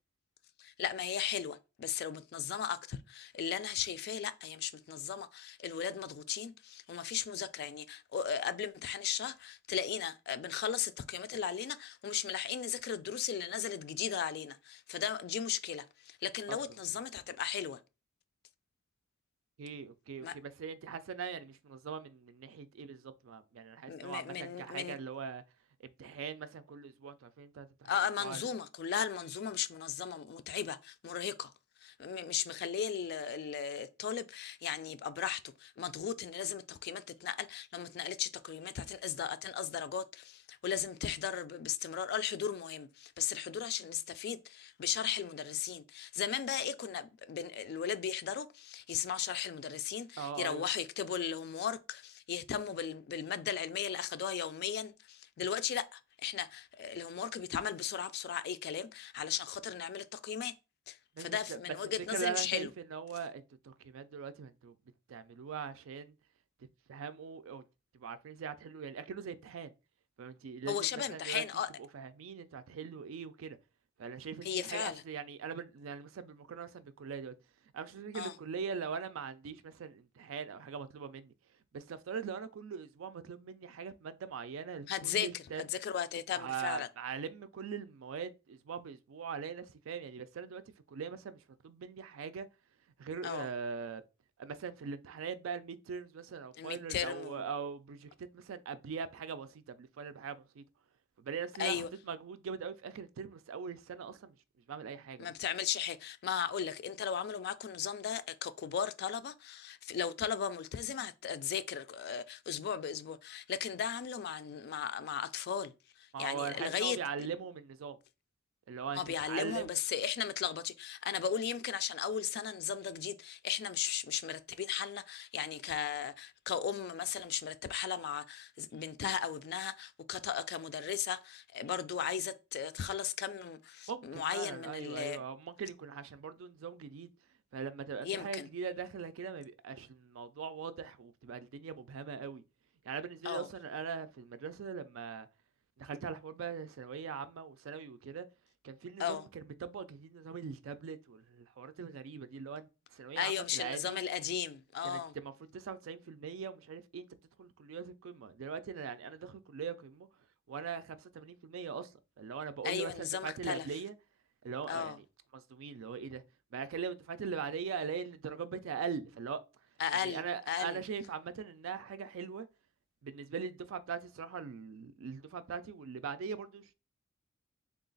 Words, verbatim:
لأ، ما هي حلوة، بس لو متنظمة أكتر. اللي أنا شايفاه لأ، هي مش متنظمة. الولاد مضغوطين وما فيش مذاكرة، يعني قبل امتحان الشهر تلاقينا بنخلص التقييمات اللي علينا ومش ملاحقين نذاكر الدروس اللي نزلت جديدة علينا، فده دي مشكلة. لكن لو أصلا. اتنظمت هتبقى حلوة. اوكي اوكي اوكي، ما بس انت حاسه انها يعني مش منظمه من من ناحيه ايه بالظبط؟ ما يعني انا حاسس ان هو م- عامه من كحاجه من اللي هو امتحان مثلا كل اسبوع، انتوا عارفين انتوا هتمتحنوا اه اربعه. منظومة، كلها المنظومة مش منظمة، متعبة، مرهقة. م- مش مخليه ال- ال- الطالب يعني يبقى براحته، مضغوط ان لازم التقييمات تتنقل، لو ما اتنقلتش تقييمات هتنقص د- هتنقص درجات، ولازم تحضر ب- باستمرار. اه الحضور مهم، بس الحضور عشان نستفيد بشرح المدرسين. زمان بقى ايه، كنا بن... الولاد بيحضروا يسمعوا شرح المدرسين، اه ايوه. يروحوا يكتبوا الهوم وورك، يهتموا بال... بالمادة العلمية اللي اخدوها يوميا. دلوقتي لا، احنا الهوم ورك بيتعمل بسرعه بسرعه اي كلام علشان خاطر نعمل التقييمات. بس فده بس ف- من بس وجهه الفكره اللي نظري انا مش حلو. شايف ان هو انتوا التقييمات دلوقتي ما انتوا بتعملوها عشان تفهموا او تبقوا عارفين ازاي هتحلوا، يعني اكنه زي امتحان. فانت هو لازم شبه مثلا امتحان دلوقتي اه. تبقوا فاهمين انتوا هتحلوا ايه وكده. فانا شايف ان هي دي حاجه فعلا. اصل، يعني انا بال... يعني مثلا بالمقارنه مثلا بالكليه دلوقتي، انا مش فاكر اه بالكليه لو انا ما عنديش مثلا امتحان او حاجه مطلوبه مني. بس نفترض لو انا كل اسبوع مطلوب مني حاجه في ماده معينه لكل هتذاكر الترم، هتذاكر وهتهتم فعلا. هعلم كل المواد اسبوع باسبوع الاقي نفسي فاهم يعني. بس انا دلوقتي في الكليه مثلا مش مطلوب مني حاجه غير اه آه مثلا في الامتحانات بقى الميد تيرمز مثلا او الميد فاينلز ترم او و... او بروجكتات مثلا قبليها بحاجه بسيطه، قبل الفاينل بحاجه بسيطه. فبلاقي نفسي ان انا ايوه، حطيت مجهود جامد قوي في اخر الترم، بس اول السنه اصلا مش مش بعمل اي حاجه ما اصلا. بتعملش حاجه. ما هقول لك، انت لو عملوا معاكم النظام ده ككبار طلبه، ف- لو طلبه ملتزمه هت- هتذاكر آه، اسبوع باسبوع. لكن ده عامله مع مع مع اطفال، ما هو يعني انا حاسس ان هو لغايه. بيعلمهم النظام اللي هو ما انت بيعلمهم، تتعلم. بس احنا متلخبطين. انا بقول يمكن عشان اول سنه النظام ده جديد، احنا مش مش مرتبين حالنا، يعني ك كأم مثلا مش مرتبه حالها مع بنتها او ابنها، وكمدرسه برضو عايزه ت- تخلص كم ممكن معين من فعلا، ايوه ال ايوه، ممكن يكون عشان برضو نظام جديد. فلما تبقى في حاجه يمكن. جديده داخله كده ما بيبقاش الموضوع واضح وبتبقى الدنيا مبهمه قوي. يعني انا بالنسبه لي اه اصلا انا في المدرسه لما دخلت على حوار بقى ثانويه عامه وثانوي وكده، كان في النظام اه كان بيطبق جديد نظام التابلت والحوارات الغريبه دي اللي هو انت ثانويه عامه ايوه، في مش النظام العادي القديم كانت اه. المفروض تسعة وتسعين في المية ومش عارف ايه، انت بتدخل كليات القمة. دلوقتي انا يعني انا داخل كلية قمة وانا خمسة وتمانين في المية اصلا. اللي هو انا بقول له ايوه مثلا النظام الدفعات اللي اختلف. قبلية اللي هو اه يعني مصدومين اللي هو ايه ده. بقى اكلم الدفعات اللي بعدية الاقي ان الدرجات بتاعتي اقل. فاللي هو يعني اقل انا انا اقل. شايف عامة انها حاجة حلوة بالنسبة لي. الدفعة بتاعتي الصراحة ال- الدفعة بتاعتي واللي بعدية برضو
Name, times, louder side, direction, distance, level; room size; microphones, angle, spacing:
voice 1, 0.6-17.8 20.2-20.3 23.9-25.0 27.8-31.5 31.8-60.5 60.9-62.7 70.7-71.7 74.4-75.0 78.1-78.3 84.9-86.9 93.2-93.5 96.6-97.4 101.6-101.9 105.2-115.7 116.2-117.0 118.9-135.2 138.0-138.5 143.3-143.5 149.0-149.2 153.2-155.1 162.6-163.7 164.7-165.0 169.8-170.2 170.5-170.8, left 8 dB, 55° left, 0.3 m, -36 dB
voice 2, 19.6-25.4 25.8-27.9 28.2-28.5 50.2-50.7 61.2-61.6 62.1-64.8 65.1-66.1 66.9-67.6 67.9-69.7 70.2-71.4 71.8-73.6 74.0-77.3 77.7-81.3 81.7-85.6 86.3-92.5 93.0-94.0 94.4-100.6 101.2-104.4 104.7-105.3 116.1-118.0 118.7-119.7 133.9-137.1 137.5-142.4 142.8-145.3 145.8-148.3 148.6-154.0 154.8-157.1 157.4-160.1 160.5-161.9 162.2-163.9 164.4-165.0 165.3-166.2 166.5-169.4 170.0-172.5 173.0-176.7, right 6 dB, 80° right, 0.4 m, -41 dB
3.7 x 2.4 x 3.8 m
head